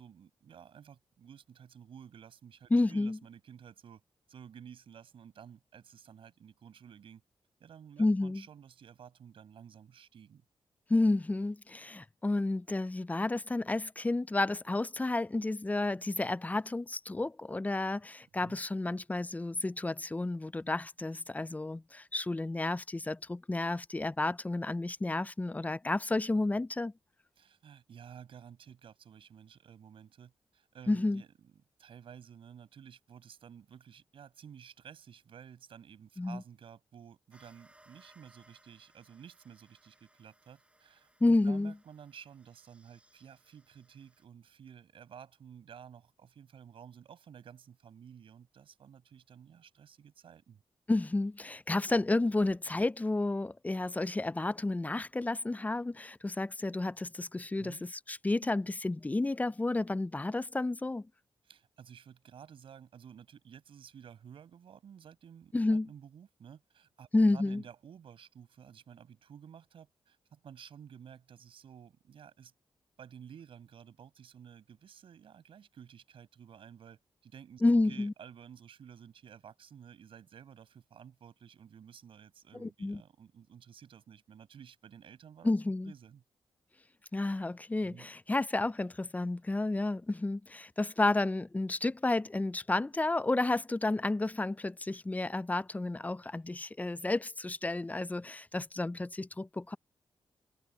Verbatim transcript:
So, ja, einfach größtenteils in Ruhe gelassen, mich halt spielen lassen, Mhm. meine Kindheit so so genießen lassen und dann, als es dann halt in die Grundschule ging, ja, dann merkte man Mhm. schon, dass die Erwartungen dann langsam stiegen. Mhm. Und, äh, wie war das dann als Kind? War das auszuhalten, dieser dieser Erwartungsdruck oder gab Mhm. es schon manchmal so Situationen, wo du dachtest: „Also, Schule nervt, dieser Druck nervt, die Erwartungen an mich nerven“, oder gab's solche Momente? Ja, garantiert gab's solche Mensch äh, Momente. Ähm, Mhm. ja, teilweise, ne, natürlich wurde es dann wirklich, ja, ziemlich stressig, weil's dann eben Mhm. Phasen gab, wo wo dann nicht mehr so richtig also, nichts mehr so richtig geklappt hat. Und da Mhm. merkt man dann schon, dass dann halt, ja, viel Kritik und viel Erwartungen da noch auf jeden Fall im Raum sind, auch von der ganzen Familie. Und das waren natürlich dann, ja, stressige Zeiten. Mhm. Gab's dann irgendwo 'ne Zeit, wo, ja, solche Erwartungen nachgelassen haben? Du sagst ja, du hattest das Gefühl, Mhm. dass es später 'n bisschen weniger wurde. Wann war das dann so? Also, ich würde grade sagen also, natür jetzt ist es wieder höher geworden seit dem seit Mhm. 'nem Beruf, ne? Aber grade in Mhm. der Oberstufe, als ich mein Abitur gemacht habe, hat man schon gemerkt, dass es so ja, es bei den Lehrern grade baut sich so 'ne gewisse, ja, Gleichgültigkeit drüber ein, weil die denken so: „Okay, Mhm. alle unsere Schüler sind hier Erwachsene, ihr seid selber dafür verantwortlich und wir müssen da jetzt irgendwie Mhm. ja, un uns interessiert das nicht mehr.“ Natürlich, bei den Eltern war das schon Mhm. präsent. Ah, okay. Mhm. Ja, ist ja auch interessant, gell? Ja, mhm. Das war dann 'n Stück weit entspannter oder hast du dann angefangen, plötzlich mehr Erwartungen auch an dich, äh, selbst zu stellen, also, dass du dann plötzlich Druck beko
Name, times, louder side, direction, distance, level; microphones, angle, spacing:
voice 1, 0.0-4.0 4.3-7.2 7.6-10.4 18.4-18.6 27.4-50.6 57.6-57.8 61.4-72.5 73.0-86.2 87.8-88.1, right 8 dB, 80° right, 6.2 m, -53 dB
voice 2, 2.7-3.2 8.0-8.4 10.9-26.9 30.9-31.2 36.2-36.4 41.2-41.7 50.9-61.1 65.5-65.9 67.1-67.6 77.6-78.1 82.5-83.0 85.4-85.9 87.1-99.8, left 2 dB, 15° left, 0.5 m, -31 dB
sound 1, 37.3-44.2, right 1 dB, 15° right, 8.0 m, -66 dB
cardioid pair, 85°, 9 cm